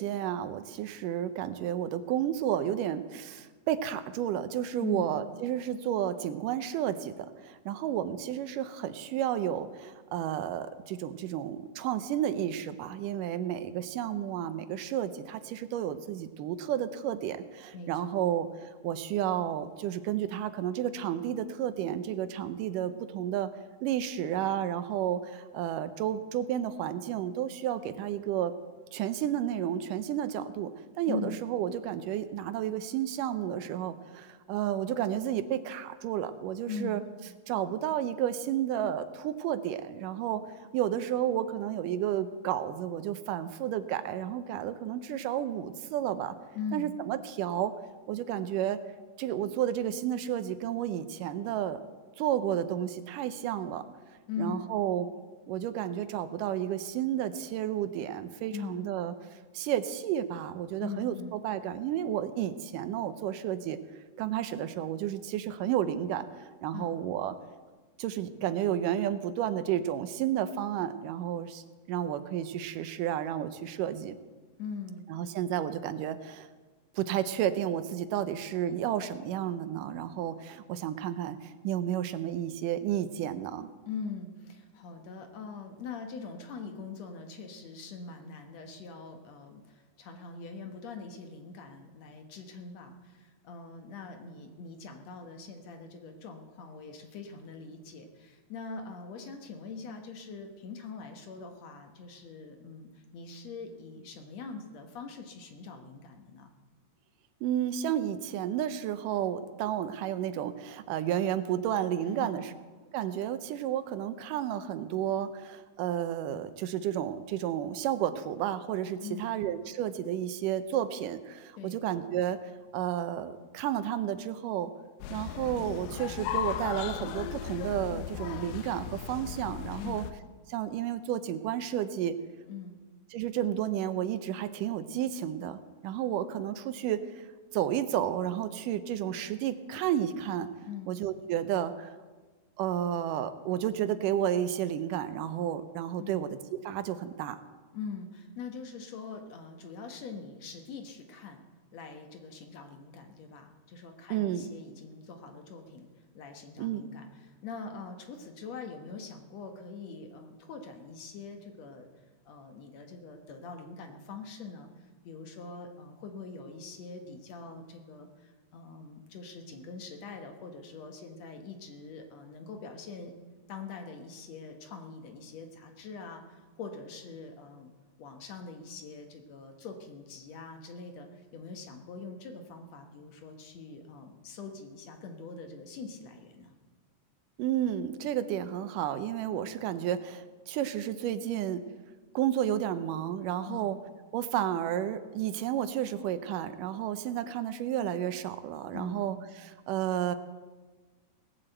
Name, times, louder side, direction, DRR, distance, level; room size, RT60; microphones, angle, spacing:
voice 1, 0.0-18.5 18.8-23.5 23.8-28.5 28.9-37.0 37.5-40.4 40.7-46.4 46.7-47.7 48.1-48.8 49.2-51.8 52.2-53.9 54.4-55.1 55.5-59.1 59.5-63.8 64.2-67.4 68.0-71.6 71.9-74.2 75.1-76.5 77.0-83.7 107.4-112.5 112.9-124.7 125.1-130.1 130.5-132.2 133.1-137.3 137.5-140.5 140.9-141.9 142.6-147.4 154.1-154.4 156.6-156.9 187.4-191.6 192.2-193.8 194.1-199.2 199.4-200.2, right 11 dB, 85° right, 12 dB, 2.3 m, -31 dB
voice 2, 4.8-5.1 17.7-18.3 31.1-31.4 36.7-37.0 46.6-47.0 54.3-54.8 58.5-58.9 60.8-61.4 66.7-67.0 74.6-75.1 83.9-106.5 112.0-112.4 119.0-119.3 121.6-121.8 129.8-130.1 132.5-132.8 140.7-140.9 146.0-146.2 147.7-151.4 151.7-155.9 156.1-161.9 162.3-173.1 173.5-177.7 178.0-186.5 193.4-193.7 198.7-199.1, left 5 dB, 65° left, 5 dB, 2.1 m, -42 dB
sound 1, 125.0-130.1, left 11 dB, 90° left, 2.3 m, -36 dB
18.5 x 7.5 x 7.9 m, 1.3 s
omnidirectional pair, 3.7 m